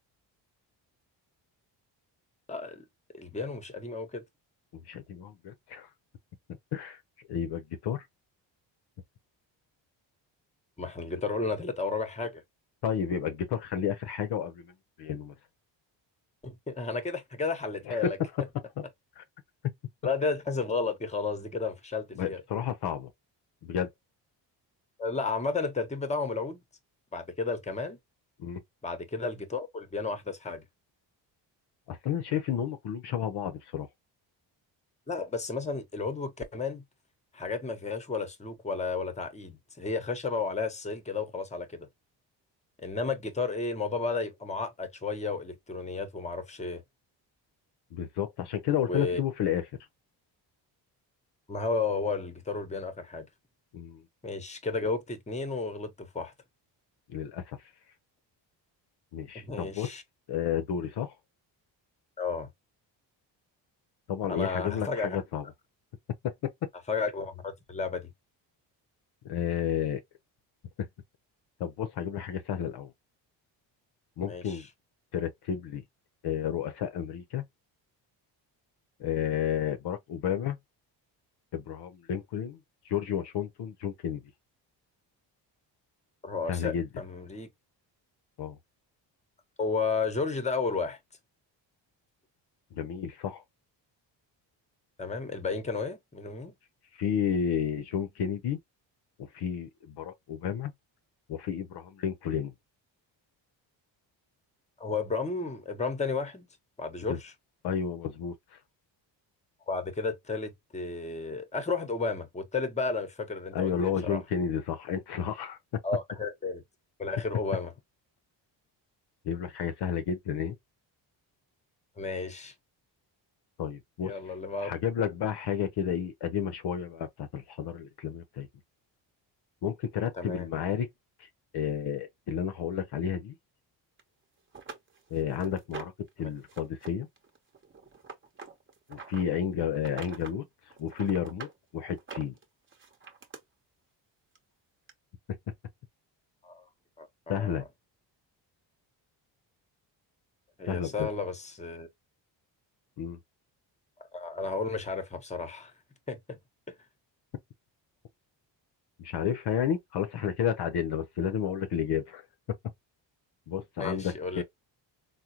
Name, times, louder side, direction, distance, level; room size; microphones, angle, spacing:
voice 1, 2.5-2.8 3.1-4.2 10.8-12.4 16.4-18.2 20.0-22.4 25.0-26.6 27.1-28.0 28.8-30.6 35.1-36.8 37.3-41.9 42.8-46.8 48.9-49.2 51.5-53.3 54.2-56.3 59.3-60.0 62.2-62.5 64.3-65.2 66.9-68.1 74.3-74.6 86.2-87.5 89.6-91.0 95.0-96.5 104.8-106.5 106.8-107.3 109.7-114.2 115.8-116.6 117.0-117.7 122.0-122.5 124.0-124.7 130.1-130.5 136.2-136.3 146.4-146.6 147.0-147.6 150.6-151.9 154.1-155.7 156.1-156.4 161.4-161.5 163.8-164.4, left 4 dB, 15° left, 0.9 m, -33 dB
voice 2, 4.7-5.9 6.7-7.0 7.3-8.1 12.8-14.7 15.0-15.3 17.9-18.1 19.2-19.3 22.2-23.1 23.6-23.9 28.4-28.6 31.9-33.9 47.9-49.7 53.7-54.0 57.1-57.6 59.1-59.9 60.3-61.1 64.1-65.4 66.2-66.5 69.2-70.0 70.8-70.9 71.6-72.9 74.2-74.7 75.1-75.8 76.2-77.4 79.0-80.6 81.5-82.6 82.8-84.2 86.5-86.9 88.4-88.6 92.7-93.4 96.9-98.6 99.2-100.7 101.3-102.5 107.1-107.2 107.6-108.6 113.5-115.8 119.2-120.6 123.6-124.2 124.6-128.5 129.6-130.9 131.2-131.3 131.5-133.4 135.1-137.1 138.9-140.4 140.8-142.3 145.3-145.4 147.3-147.6 150.6-151.1 153.0-153.2 159.0-162.6 163.5-164.4, left 8 dB, 60° left, 0.6 m, -31 dB
Tossing a book around, 134.0-134.1 134.5-136.1 136.5-136.9 137.2-139.2 139.7-140.4 140.7-141.6 142.0-143.4 144.4-144.5 144.9-145.0, right 5 dB, 25° right, 0.9 m, -44 dB
3.6 x 2.2 x 2.8 m
cardioid pair, 95°, 45 cm